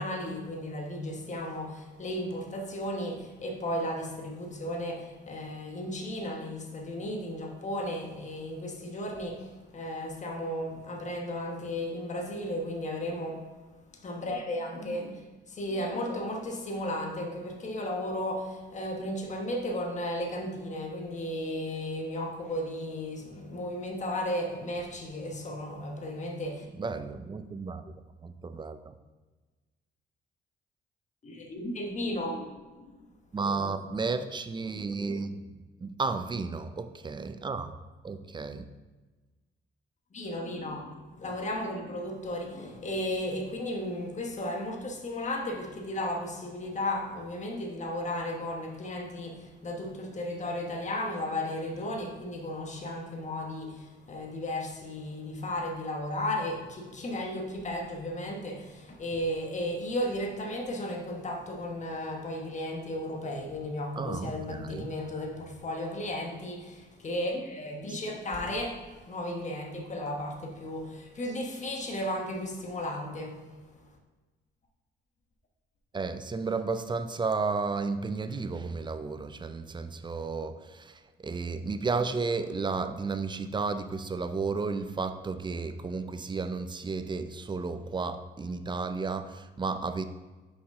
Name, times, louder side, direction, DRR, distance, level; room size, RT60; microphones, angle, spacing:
voice 1, 0.0-13.4 14.0-15.1 15.5-26.7 31.2-32.5 32.8-32.9 40.1-73.4, left 1 dB, 35° left, 2 dB, 1.2 m, -34 dB
voice 2, 26.8-27.9 28.2-28.9 33.3-37.7 38.0-38.7 64.0-64.9 67.9-68.0 75.9-90.0, right 4 dB, 25° right, 10 dB, 0.4 m, -33 dB
6.2 x 5.1 x 3.6 m, 1.3 s
cardioid pair, 90°, 20 cm